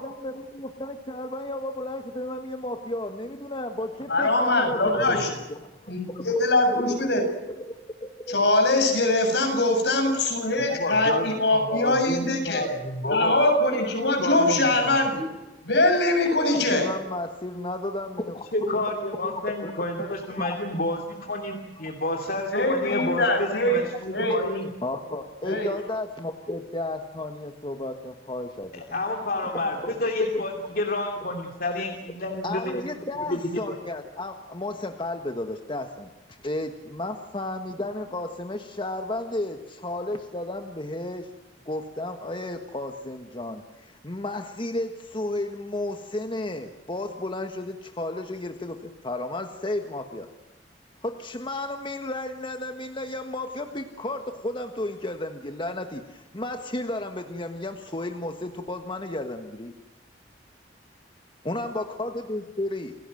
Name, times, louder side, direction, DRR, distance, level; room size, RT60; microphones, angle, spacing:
voice 1, 0.0-8.4 16.2-18.8 19.2-19.7 20.4-20.6 23.7-23.8 24.8-28.8 29.2-29.3 29.8-30.6 32.4-36.1 36.4-41.3 41.6-50.3 51.0-59.7 61.4-62.9, left 1 dB, 30° left, 6 dB, 1.5 m, -33 dB
voice 2, 4.1-5.3 5.9-7.3 8.3-12.6 13.1-15.2 15.6-16.9 22.5-23.8 24.1-24.3 25.4-25.7, left 2 dB, 70° left, 4 dB, 7.3 m, -22 dB
voice 3, 10.7-13.5 14.2-15.0 18.5-24.7 28.7-32.8 33.1-33.4, left 1 dB, 55° left, 2 dB, 2.8 m, -29 dB
29.0 x 17.5 x 7.8 m, 1.1 s
head